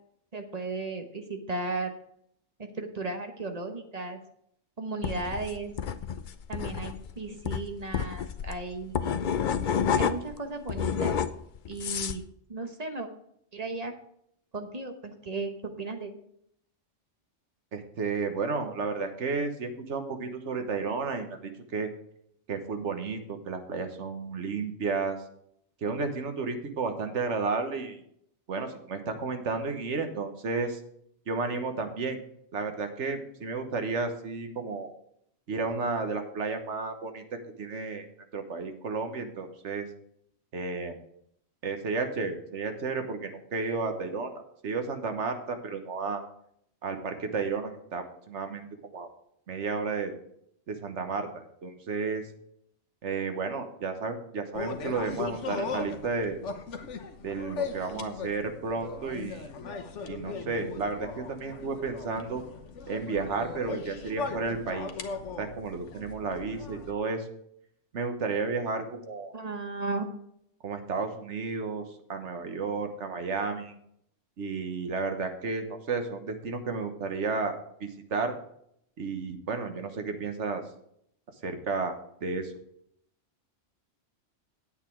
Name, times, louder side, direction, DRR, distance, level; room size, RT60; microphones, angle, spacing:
voice 1, 0.3-1.9 2.6-4.2 4.8-5.7 6.5-9.2 10.0-11.2 11.7-12.2 12.5-13.1 13.5-13.9 14.5-16.1 69.3-70.1, right 3 dB, 35° right, 6 dB, 1.1 m, -35 dB
sound 1, 5.0-10.4 10.7-12.2, left 7 dB, 55° left, 0.6 m, -30 dB
voice 2, 17.7-21.9 22.5-25.2 25.8-28.0 28.5-30.8 31.3-32.2 32.5-34.9 35.5-37.2 37.6-38.1 38.3-39.8 40.5-41.0 41.6-44.3 44.6-46.2 46.8-49.1 49.5-50.1 50.7-51.3 51.6-52.2 53.0-56.4 57.2-59.5 60.0-62.4 62.9-64.9 65.4-67.3 67.9-69.3 70.6-71.8 72.1-73.8 74.4-78.3 79.0-80.6 81.4-81.9 82.2-82.5, right 4 dB, 70° right, 6 dB, 1.5 m, -32 dB
sound 2, 54.5-66.9, left 5 dB, 75° left, 1.3 m, -38 dB
9.7 x 8.4 x 4.6 m, 0.71 s
omnidirectional pair, 1.2 m